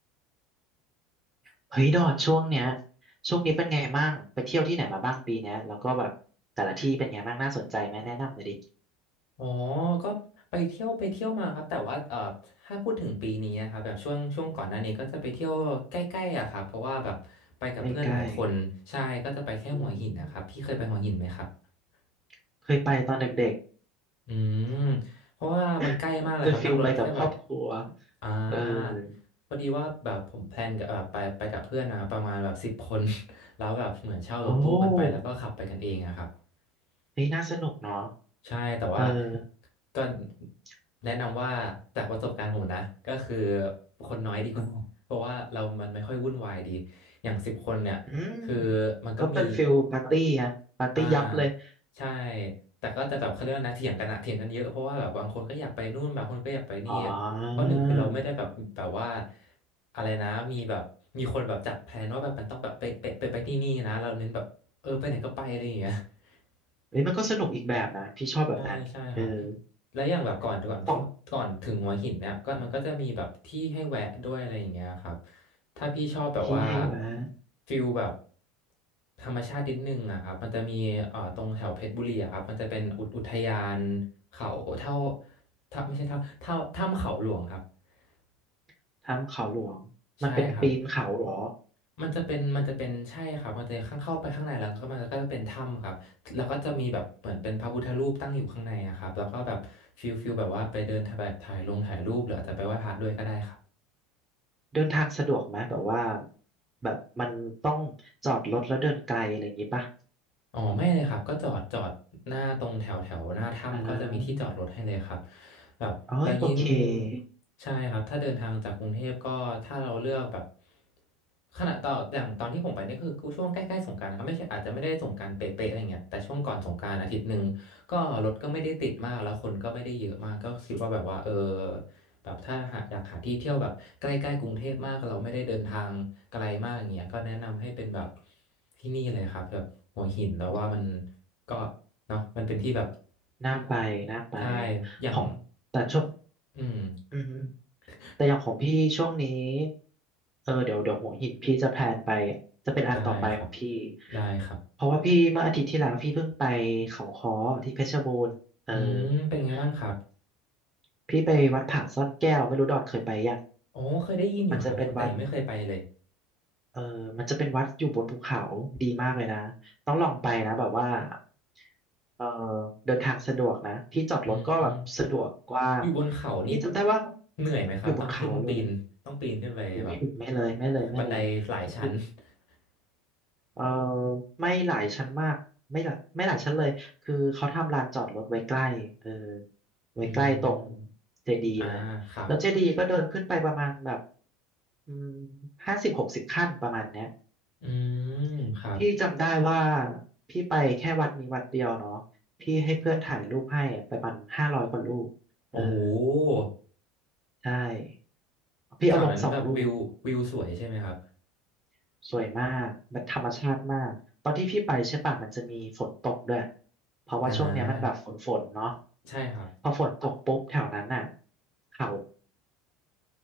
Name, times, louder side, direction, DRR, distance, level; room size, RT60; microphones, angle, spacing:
voice 1, 1.7-2.8 3.2-6.1 6.6-8.6 17.8-18.4 19.7-19.9 20.2-20.3 22.7-23.5 25.8-25.9 26.4-27.9 28.5-29.2 34.4-35.2 37.2-38.1 39.0-39.4 48.1-48.6 49.2-50.5 50.8-51.5 56.9-58.2 66.9-68.9 69.1-69.6 70.9-71.1 76.5-77.3 89.0-89.9 90.2-91.5 104.7-106.3 106.8-107.9 108.2-109.9 113.7-114.4 116.1-117.2 143.4-145.3 145.7-146.1 147.1-147.5 148.2-149.7 150.5-152.4 152.8-154.2 154.8-158.4 158.7-159.1 161.1-163.4 164.5-165.1 166.7-171.2 171.6-171.7 172.2-175.8 176.5-177.1 177.8-178.7 179.7-181.2 181.8-181.9 183.6-185.3 185.7-189.4 190.0-190.9 191.3-191.8 192.3-194.0 194.9-197.1 198.8-200.0 200.3-202.0 202.4-205.1 205.5-205.9 207.4-207.8 208.8-209.6 212.0-214.0 214.2-216.5 217.1-218.7 219.6-221.1 221.8-222.0, right 1 dB, 25° right, 2 dB, 0.5 m, -28 dB
voice 2, 9.4-10.2 10.5-12.3 12.6-21.5 24.3-27.3 28.2-28.9 29.5-36.3 38.4-39.1 39.9-40.3 41.0-43.7 44.0-44.8 45.1-48.0 48.4-49.6 51.0-51.4 52.0-52.5 52.8-57.1 57.6-59.4 59.9-60.8 61.1-64.4 64.8-66.0 68.6-69.3 69.9-71.1 71.3-75.4 75.8-76.9 77.7-78.1 79.2-84.0 84.3-85.1 85.7-87.6 90.2-90.7 92.0-103.6 110.5-111.9 112.3-116.0 116.2-117.1 117.6-120.4 121.5-131.8 132.2-136.1 136.3-138.1 138.8-139.6 140.0-141.0 141.5-141.7 142.1-142.9 144.4-145.3 146.5-146.9 148.0-148.1 152.9-153.4 154.1-154.6 158.7-159.9 163.7-165.8 174.2-174.8 175.8-176.6 177.4-180.0 180.9-182.1 190.0-190.8 191.6-192.3 197.6-198.8 205.5-206.5 208.9-210.9 217.2-217.9 219.0-219.5, equal, 60° left, 3 dB, 0.8 m, -31 dB
2.7 x 2.1 x 2.3 m, 0.39 s
figure-of-eight pair, 70°, 0 cm